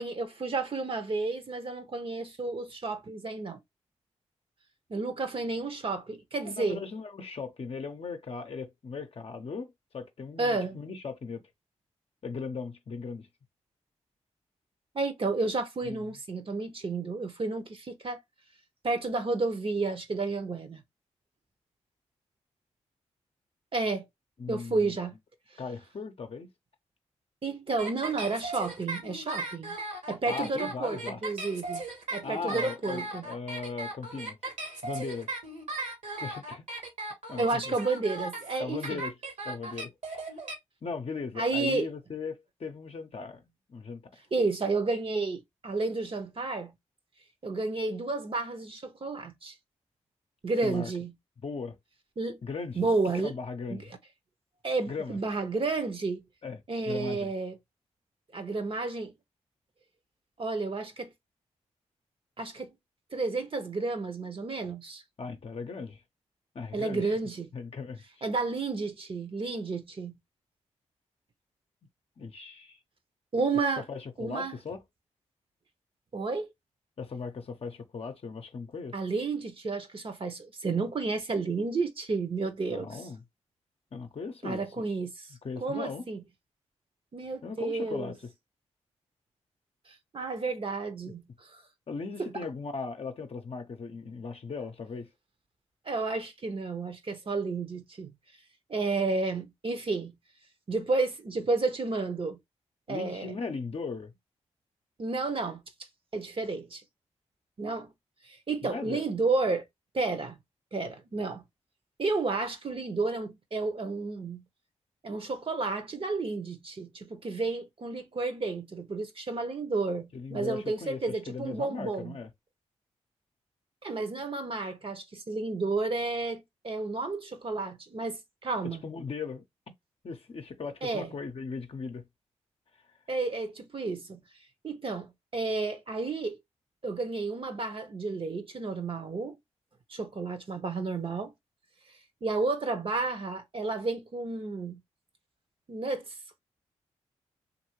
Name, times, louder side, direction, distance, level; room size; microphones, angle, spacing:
voice 1, 0.0-3.6 4.9-6.8 10.4-10.8 14.9-18.2 18.8-20.8 23.7-24.0 24.5-25.1 27.4-29.8 30.1-31.8 32.1-33.2 37.4-39.0 41.4-41.9 44.3-46.7 47.4-49.5 50.4-51.1 52.2-52.4 52.8-53.3 53.7-53.8 54.6-56.2 56.7-57.6 58.3-59.1 60.4-61.1 62.4-62.7 63.1-65.0 66.7-67.5 68.2-70.1 73.3-73.8 74.2-74.5 76.1-76.5 78.9-82.9 84.4-85.1 85.6-86.2 87.1-88.1 90.1-91.6 92.2-92.3 95.9-98.1 98.7-100.1 100.7-102.4 102.9-103.3 105.0-105.6 106.1-106.8 107.6-107.9 108.3-109.6 109.9-110.4 110.7-111.4 112.0-114.4 115.0-122.2 123.8-128.8 130.8-131.1 133.1-134.2 134.6-136.4 136.8-139.4 139.9-141.3 142.2-144.8 145.7-146.1, right 3 dB, 45° right, 0.8 m, -31 dB
voice 2, 6.4-11.4 12.2-13.3 15.8-16.0 24.4-24.9 25.6-26.5 30.3-31.2 32.2-34.4 34.8-35.3 36.2-36.7 37.3-37.7 38.6-39.2 39.4-40.3 40.8-43.4 43.7-44.1 50.6-50.9 51.4-51.8 52.4-52.9 53.2-53.9 54.9-55.2 56.4-56.6 56.9-57.3 65.2-66.0 66.5-67.2 67.5-68.2 72.2-72.8 73.8-74.8 77.0-79.0 82.7-83.2 83.9-84.8 85.4-86.1 87.4-88.3 91.9-95.1 102.9-104.1 108.6-109.0 120.1-122.3 128.6-129.7 130.0-132.1, left 4 dB, 50° left, 0.6 m, -38 dB
sound 1, 27.8-40.5, right 2 dB, 65° right, 1.3 m, -37 dB
2.7 x 2.5 x 3.0 m
supercardioid pair, 45°, 13 cm